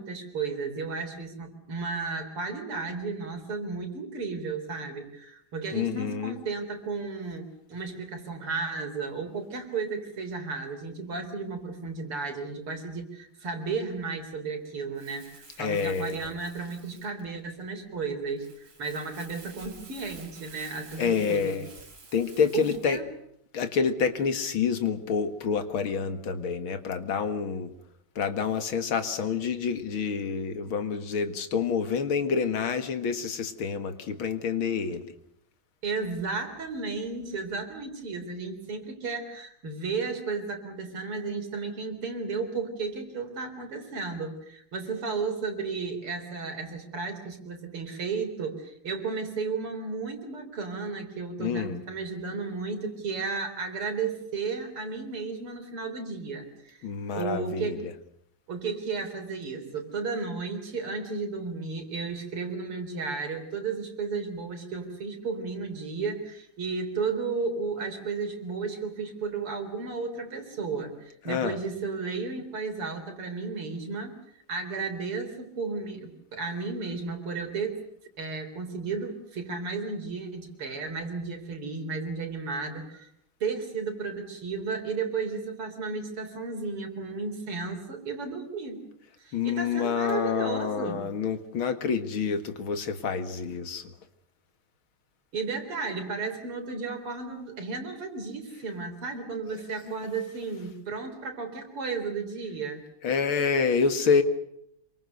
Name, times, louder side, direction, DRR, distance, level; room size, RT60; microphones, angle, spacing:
voice 1, 0.0-21.6 22.5-23.1 35.8-56.9 57.1-57.8 58.5-74.1 74.5-77.8 78.2-83.1 83.4-88.9 89.2-91.0 95.3-102.8, right 4 dB, 85° right, 6 dB, 4.8 m, -33 dB
voice 2, 5.7-6.3 15.6-16.2 21.0-21.7 22.1-23.0 23.5-27.7 28.2-35.1 51.4-51.8 56.8-57.9 71.3-71.6 89.3-93.9 103.0-104.2, left 6 dB, 70° left, 10 dB, 2.6 m, -28 dB
Crumpling crinkling, 14.9-22.9, right 4 dB, 50° right, 3.6 m, -51 dB
26.5 x 24.5 x 6.6 m, 0.73 s
omnidirectional pair, 2.4 m